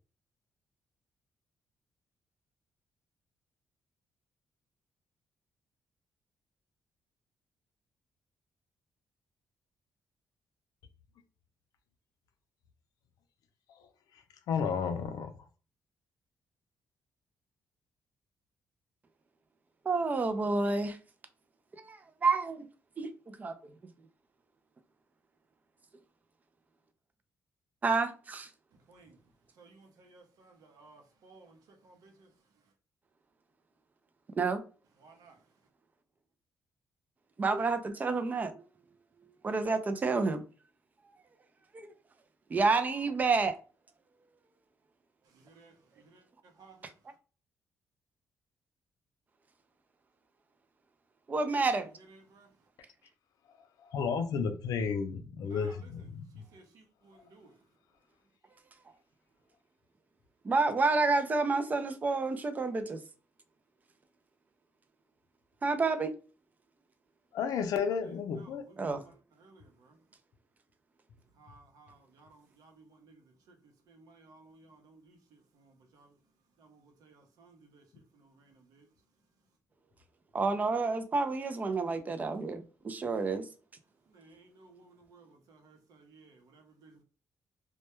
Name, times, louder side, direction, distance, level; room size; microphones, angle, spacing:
voice 1, 14.5-15.3 53.9-56.3 67.3-68.6, left 6 dB, 85° left, 0.4 m, -32 dB
voice 2, 19.9-21.0 21.8-22.7 23.0-23.5 27.8-28.5 34.3-34.6 37.4-38.5 39.4-40.4 41.7-41.9 42.5-43.6 46.8-46.9 51.3-51.9 60.4-63.0 65.6-66.1 68.8-69.0 80.3-83.4, right 4 dB, 25° right, 0.3 m, -29 dB
voice 3, 29.6-31.6 31.8-32.3 35.0-35.4 45.3-46.9 52.3-52.5 55.5-56.1 56.3-57.6 67.9-69.0 69.4-70.0 71.4-73.2 73.6-76.1 76.6-77.8 78.1-78.9 84.1-87.0, right 3 dB, 80° right, 0.7 m, -59 dB
2.2 x 2.1 x 2.9 m
cardioid pair, 135°, 6 cm